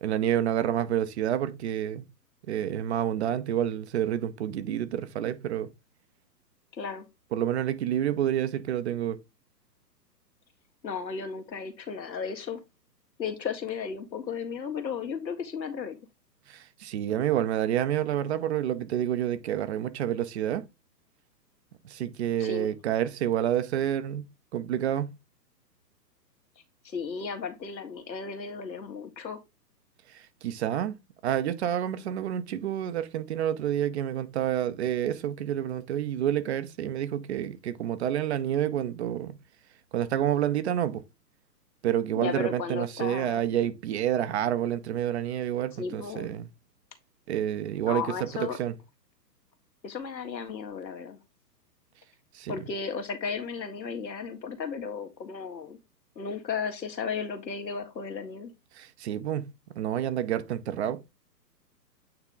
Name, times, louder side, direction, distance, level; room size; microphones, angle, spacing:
voice 1, 0.0-2.0 2.5-5.7 7.3-9.2 16.5-20.6 21.8-25.1 30.1-31.0 31.2-39.4 39.9-41.0 41.8-46.5 47.3-48.7 52.3-52.5 58.8-59.5 59.7-61.0, right 11 dB, 40° right, 0.9 m, -29 dB
voice 2, 6.7-7.1 10.8-12.6 13.2-16.0 22.4-22.7 26.8-29.4 42.2-43.4 45.8-46.3 47.9-48.6 49.8-51.2 52.5-55.8 56.2-58.5, left 6 dB, 85° left, 1.9 m, -34 dB
8.8 x 3.6 x 3.9 m
hypercardioid pair, 135°, 50 cm